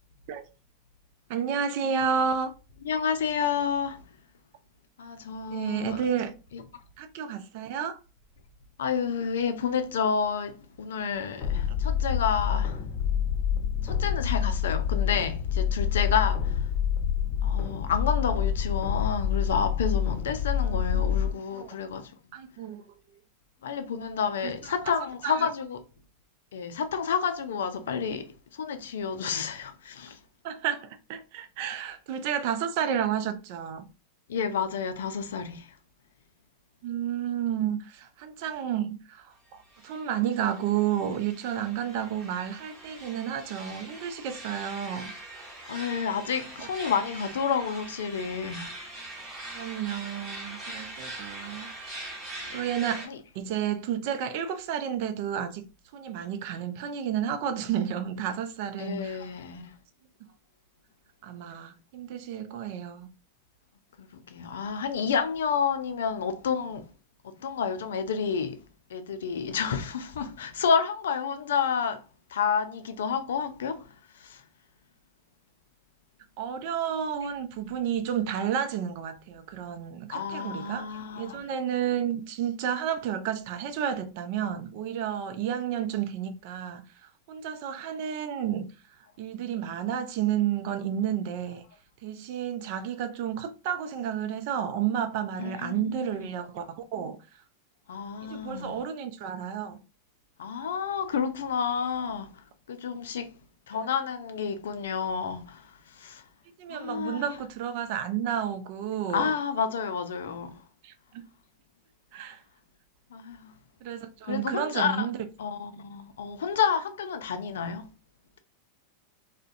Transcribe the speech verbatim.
안녕하세요. 안녕하세요. 아, 네, 저, 저, 애들 이- 학교 갔어요? 아유, 예, 보냈죠. 오늘 첫째가, 첫째는 잘 갔어요. 근데 이제 둘째가, 어, 안 간다고 유치원. 그래서 앞에서 막 떼쓰는 거예요. 울고, 그래가지고. 아이고, 빨리 보낸 다음에 사탕 사가지고, 예, 사탕 사가지고 와서 빨리 손에 쥐어줬어요. 둘째가 다섯 살이라고 하셨죠? 예, 맞아요. 다섯 살이에요. 음, 한창 손 많이 가고 유치원 안 간다고 말할 때기는 하죠. 힘드시겠어요. 아, 아직 손이 많이 가더라고, 확실히. 그럼요. 시간 끌고. 얘는 아니, 이제 둘째가 일곱 살인데도 아직 손이 많이 가는 편이기는 하거든요. 다섯 살은 예. 아마 힘드실 거예요. 그러게요. 아, 한 이 학년이면 어떤, 어떤가요? 좀 애들이, 애들이 좀 수월한가요? 혼자 다니기도 하고 학교? 어려운 부분이 좀 달라지는 것 같아요. 그런 카테고리가. 아, 예전에는 진짜 하나부터 열까지 다 해줘야 됐다면, 오히려 이 학년쯤 되니까 혼자서 하는 일들이 많아지는 건 있는데, 대신 자기가 좀 컸다고 생각을 해서 엄마 아빠 말을 안 음, 들으려고 하고, 이제 벌써 아, 어른인 줄 알아요. 아, 그렇구나. 그 좀씩 변하는 게 있군요. 삐지면 막 문 아, 닫고 들어가서 안 나오고, 아, 맞아요, 맞아요. 아, 그래서 좀 그래도 그런 점이 혼자, 힘들죠. 어, 어, 혼자 학교는 다니나요?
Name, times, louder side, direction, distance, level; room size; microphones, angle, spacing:
voice 1, 1.3-2.5 5.5-6.3 7.0-8.0 20.7-21.1 21.6-21.7 22.3-22.9 24.4-24.5 25.2-25.5 30.4-33.8 36.8-45.1 46.6-46.7 49.5-51.7 52.5-55.6 55.9-59.2 61.2-63.1 76.4-80.9 81.2-86.8 87.3-88.7 89.2-91.6 92.0-97.2 98.2-99.8 106.6-109.3 110.8-111.2 112.1-112.4 113.8-115.2, right 9 dB, 60° right, 0.4 m, -31 dB
voice 2, 2.8-4.0 5.0-6.0 6.5-6.6 8.8-12.8 13.8-16.7 17.4-22.1 23.6-25.8 26.5-30.2 34.3-35.7 45.7-48.7 52.4-52.6 53.1-53.2 58.8-59.7 64.0-66.9 67.2-68.6 68.9-72.0 72.3-74.4 80.1-81.4 95.4-96.3 97.9-98.8 100.4-103.3 103.7-106.3 106.7-107.4 109.1-110.6 113.1-113.5 114.2-115.1 115.4-117.9, left 6 dB, 75° left, 0.4 m, -30 dB
sound 1, 11.4-21.3, left 8 dB, 35° left, 0.9 m, -27 dB
sound 2, 39.7-53.1, right 2 dB, 20° right, 1.2 m, -42 dB
2.3 x 2.1 x 2.5 m
hypercardioid pair, 100°, 0 cm